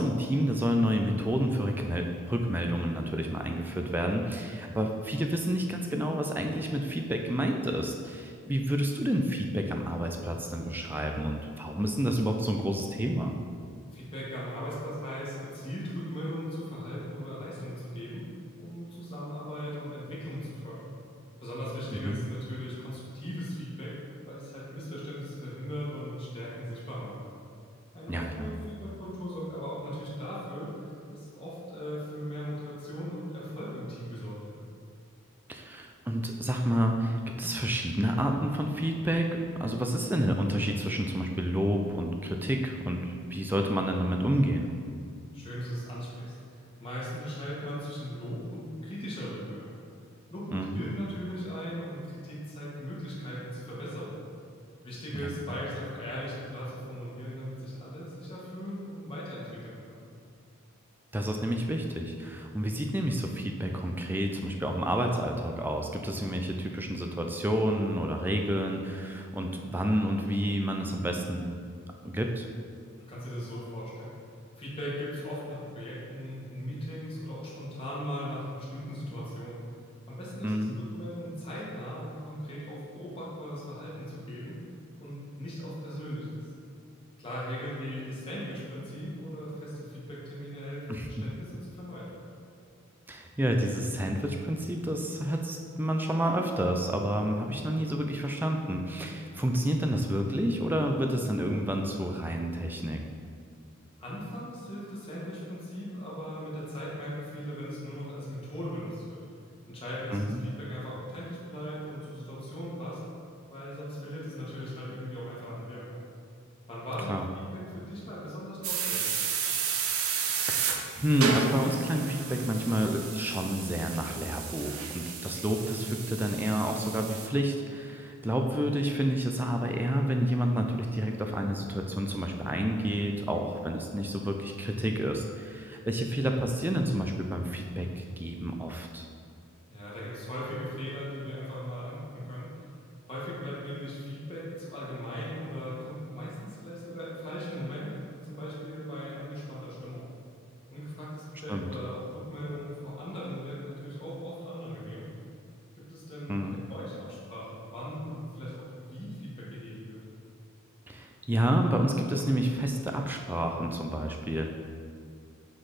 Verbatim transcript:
im Team, da sollen neue Methoden für Rückmeldungen natürlich mal eingeführt werden. Aber viele wissen nicht ganz genau, was eigentlich mit Feedback gemeint ist. Wie würdest du denn Feedback am Arbeitsplatz denn beschreiben und warum ist denn das überhaupt so ein großes Thema? Feedback am Arbeitsplatz heißt, gezielt Rückmeldungen zu Verhalten oder Leistungen zu geben, um Zusammenarbeit und Entwicklung zu fördern. Besonders wichtig ist Mhm. natürlich konstruktives Feedback, weil es halt Missverständnisse verhindert und Stärken sichtbar macht. Eine Ja, klar. offene Feedback-Kultur sorgt aber auch natürlich dafür, dass oft äh, für mehr Motivation und Erfolg im Team gesorgt wird. Und sag mal, gibt es verschiedene Arten von Feedback? Also was ist denn der Unterschied zwischen zum Beispiel Lob und Kritik und wie sollte man denn damit umgehen? Schön, dass du es ansprichst. Meist unterscheidet man zwischen Lob und kritischer Rückmeldung. Lob motiviert Mhm. natürlich ein und Kritik zeigt Möglichkeiten zur Verbesserung. Wichtig Ja, ist, klar. beides einfach ehrlich und klar zu formulieren, damit sich alle sicher fühlen und weiterentwickeln können. Das ist nämlich wichtig. Und wie sieht nämlich so Feedback konkret, zum Beispiel auch im Arbeitsalltag aus? Gibt es irgendwelche typischen Situationen oder Regeln und wann und wie man es am besten gibt? Du kannst dir das so vorstellen. Feedback gibt es oft nach Projekten, in Meetings oder auch spontan mal nach bestimmten Situationen. Am besten ist es, Mhm. Rückmeldungen zeitnah und konkret auf beobachtbares Verhalten zu geben und nicht auf Persönliches. Klare Regeln wie das Sandwich-Prinzip oder feste Feedback-Termine helfen, Missverständnisse zu vermeiden. Ja, dieses Sandwich-Prinzip, das hört man schon mal öfters, aber ähm, habe ich noch nie so wirklich verstanden. Funktioniert denn das wirklich oder wird es dann irgendwann zu reinen Technik? Anfangs hilft das Sandwich-Prinzip, aber mit der Zeit merken viele, wenn es nur noch als Methode benutzt wird. Entscheidend ist, dass Mhm. Feedback einfach authentisch bleibt und zur Situation passt, weil sonst verliert es natürlich halt irgendwie auch einfach an Wirkung. Wann war denn Klar. Feedback für dich mal besonders glaubwürdig? Hm, also bei uns klang Feedback manchmal schon sehr nach Lehrbuch. Und das Lob, das wirkte dann eher auch sogar wie Pflicht. Glaubwürdig finde ich es aber eher, wenn jemand natürlich direkt auf eine Situation zum Beispiel eingeht, auch wenn es nicht so wirklich Kritik ist. Welche Fehler passieren denn zum Beispiel beim Feedback geben oft? Ja, da gibt es häufige Fehler, die wir einfach mal angucken können. Häufig bleibt nämlich Feedback zu allgemein oder kommt meistens vielleicht sogar im falschen Moment, zum Beispiel bei angespannter Stimmung. Ungefragtes Feedback Stimmt. oder auch Rückmeldungen vor anderen wirken natürlich auch oft unangenehm. Gibt es denn bei Hm. euch Absprachen, wann und vielleicht auch wie Feedback gegeben wird? Ja, bei uns gibt es nämlich feste Absprachen zum Beispiel.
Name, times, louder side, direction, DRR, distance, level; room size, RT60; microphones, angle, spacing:
voice 1, 0.0-13.3 21.9-22.2 28.1-28.5 35.5-39.3 39.6-44.7 50.5-50.9 55.1-55.6 61.1-71.5 72.0-72.5 80.4-80.8 90.9-91.1 93.1-103.0 110.1-110.4 117.1-117.3 120.4-139.1 151.5-151.7 156.3-156.6 160.9-164.5, equal, 10° right, 3 dB, 0.4 m, -29 dB
voice 2, 13.9-18.2 18.6-20.9 21.4-23.9 24.2-27.2 27.9-30.7 31.1-34.4 45.3-49.7 50.3-54.2 54.8-60.0 73.1-74.2 74.5-79.6 80.1-84.6 85.0-86.5 87.2-92.1 104.0-109.2 109.7-113.0 113.5-115.9 116.7-119.1 139.7-142.5 143.1-147.9 148.2-150.0 150.7-155.1 155.7-160.0, equal, 25° left, -7 dB, 1.7 m, -38 dB
Plasma cutter, 118.6-127.3, right 6 dB, 80° right, 0.6 m, -32 dB
7.8 x 4.0 x 4.1 m, 2.3 s
head